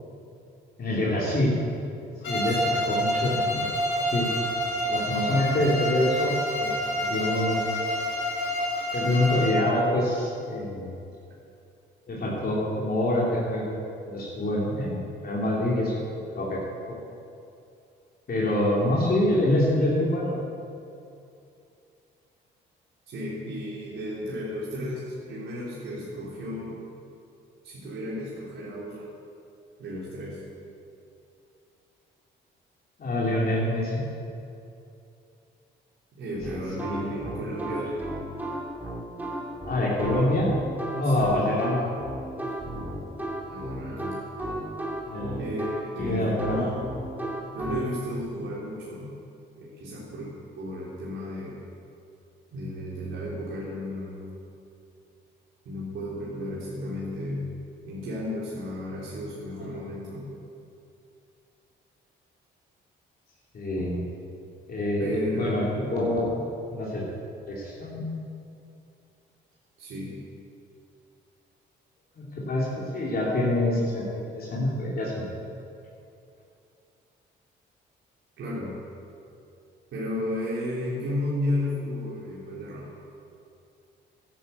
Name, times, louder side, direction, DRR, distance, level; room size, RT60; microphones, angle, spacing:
voice 1, 0.8-1.6 2.3-4.3 4.8-6.7 6.9-7.6 8.9-10.9 12.1-13.7 14.1-16.6 16.9-17.0 18.3-20.3 33.0-34.0 36.8-37.3 39.7-40.5 41.0-41.8 45.0-45.4 46.0-46.6 59.6-59.7 63.5-64.0 64.7-66.4 66.7-67.1 67.5-68.1 72.2-75.4, left 1 dB, 50° left, -5 dB, 3.0 m, -26 dB
Bowed string instrument, 2.2-9.7, equal, 75° left, 3.8 m, -28 dB
voice 2, 23.1-26.8 27.6-29.1 29.8-30.4 36.2-37.9 41.0-41.3 43.5-44.2 45.4-46.8 47.5-49.1 49.6-50.3 50.6-51.6 52.5-54.3 55.6-57.5 57.8-60.3 65.0-65.6 69.8-70.2 78.4-78.7 79.9-82.9, left 1 dB, 75° right, -7 dB, 3.2 m, -33 dB
sound 1, 36.4-47.8, right 1 dB, 10° right, 2.6 m, -33 dB
11.0 x 11.0 x 8.0 m, 2.6 s
cardioid pair, 90°, 20 cm